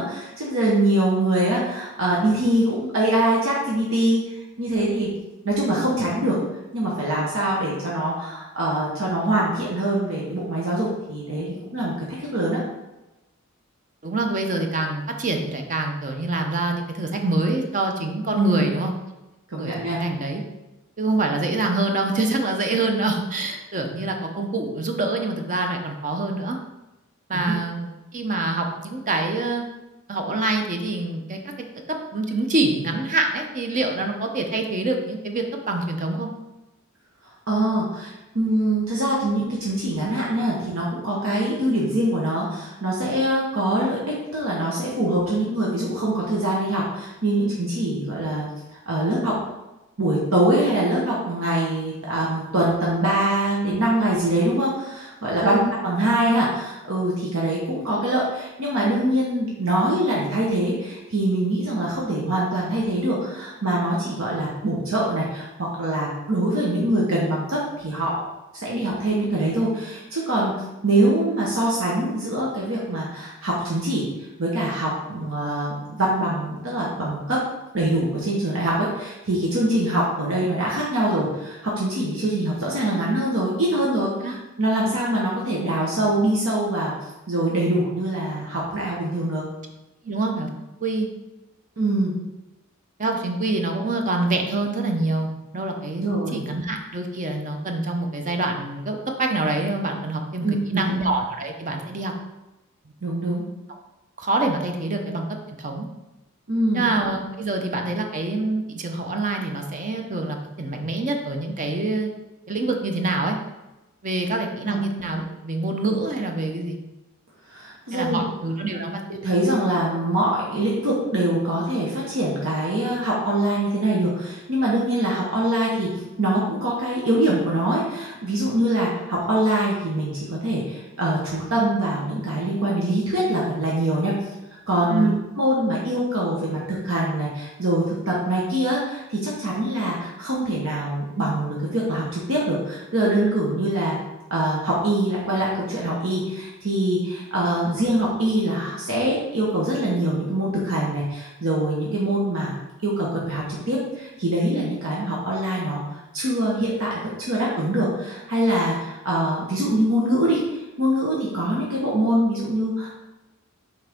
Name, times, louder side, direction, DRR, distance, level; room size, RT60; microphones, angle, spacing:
voice 1, 0.0-5.1 5.4-6.4 6.7-12.6 18.3-18.7 19.5-20.0 27.3-27.6 37.5-44.0 44.3-49.4 50.0-65.5 65.8-68.1 68.5-70.5 70.8-74.0 74.4-77.4 77.7-86.9 87.3-89.4 91.8-92.1 96.0-96.3 100.4-101.0 103.0-103.4 106.5-106.9 114.6-114.8 117.5-118.3 119.2-134.3 134.7-135.1 135.4-144.0 144.3-156.9 157.2-162.9, right 1 dB, 80° right, -4 dB, 1.1 m, -23 dB
voice 2, 14.0-18.9 19.6-20.4 21.0-26.6 27.3-29.6 30.1-31.4 32.1-36.3 55.4-55.7 84.2-84.3 90.0-90.5 90.8-91.1 93.0-96.0 96.3-100.5 100.7-102.1 104.2-105.3 105.6-105.9 106.7-112.1 112.5-113.4 114.0-116.8 117.9-119.0 134.9-135.2, right 2 dB, 40° right, 4 dB, 0.8 m, -25 dB
6.2 x 4.5 x 3.6 m, 1.0 s
head